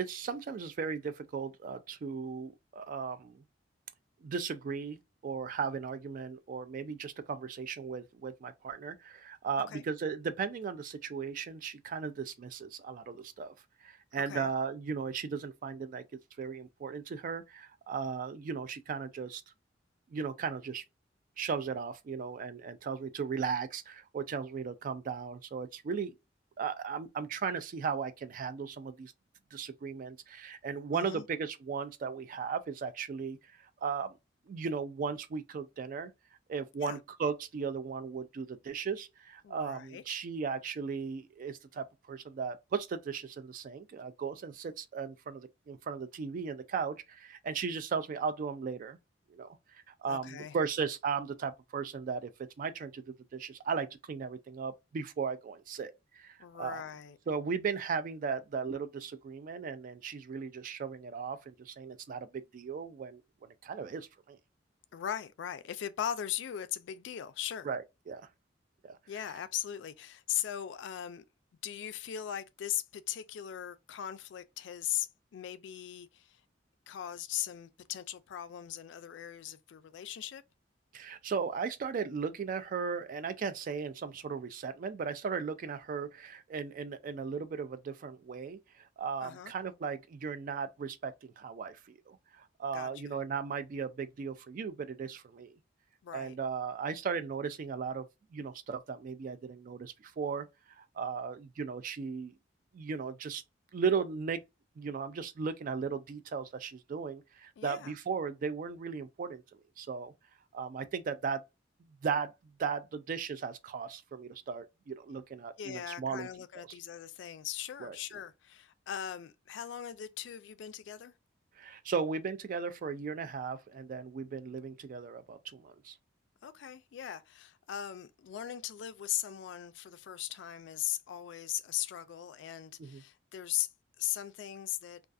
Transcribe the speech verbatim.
It's sometimes it's very difficult uh, to um, disagree or have an argument or maybe just a conversation with with my partner uh, Okay. because uh, depending on the situation she kind of dismisses a lot of the stuff and Okay. uh, you know she doesn't find it like it's very important to her. Uh, you know she kind of just you know kind of just shoves it off, you know and and tells me to relax or tells me to calm down. So it's really uh, i'm i'm trying to see how I can handle some of these disagreements. And one of the Mhm. biggest ones that we have is actually um, you know once we cook dinner, if Yeah. one cooks the other one would do the dishes. um, Right. She actually is the type of person that puts the dishes in the sink, uh, goes and sits in front of the in front of the TV and the couch, and she just tells me I'll do them later, you know um, Okay. versus I'm the type of person that if it's my turn to do the dishes, I like to clean everything up before I go and sit. um, Right. so we've been having that that little disagreement, and then she's really just shoving it off and just saying it's not a big deal when when it kind of is for me. Right, right. If it bothers you, it's a big deal. Sure. Right. Yeah. Yeah. Yeah, absolutely. So, um, do you feel like this particular conflict has maybe caused some potential problems in other areas of your relationship? So I started looking at her, and I can't say in some sort of resentment, but I started looking at her in in, in a little bit of a different way, um, Uh-huh. kind of like you're not respecting how I feel, uh, you Gotcha. know, and that might be a big deal for you, but it is for me. And Right. uh, I started noticing a lot of you know stuff that maybe I didn't notice before. Uh, you know, she, you know, just little nick. You know, I'm just looking at little details that she's doing that Yeah. before they weren't really important to me. So um, I think that that that that the dishes has cost for me to start, you know, looking at even Yeah, smaller kinda looking at details. these other things. Sure, Right. Yeah. sure. Um, how long have the two of you been together? So we've been together for a year and a half, and then we've been living together about two months. Okay, yeah. Um, learning to live with someone for the first time is always a struggle, and Hmm. there's some things that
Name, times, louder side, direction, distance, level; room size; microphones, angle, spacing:
voice 1, 0.0-3.4 4.2-13.5 13.8-16.0 16.4-19.4 20.1-20.8 21.4-26.2 26.6-29.1 29.5-33.4 33.8-34.2 34.5-36.1 36.5-49.0 49.3-49.6 50.0-56.8 57.3-63.2 63.6-64.4 67.6-68.2 68.8-69.0 80.9-95.6 96.1-98.1 98.3-100.5 100.8-102.3 102.7-103.4 103.7-104.4 104.8-109.4 109.8-110.1 110.5-111.4 111.8-112.3 112.6-116.3 117.8-118.0 121.6-126.0 132.8-133.0, right 5 dB, 45° right, 0.3 m, -36 dB
voice 2, 30.9-31.3 36.8-37.0 39.4-40.2 50.1-50.6 56.4-57.2 64.9-67.7 69.1-71.2 71.6-76.4 76.9-80.4 89.2-89.5 92.7-93.2 96.0-96.4 107.6-108.0 115.6-121.1 126.4-135.0, left 11 dB, 70° left, 0.3 m, -39 dB
2.3 x 2.3 x 2.5 m
head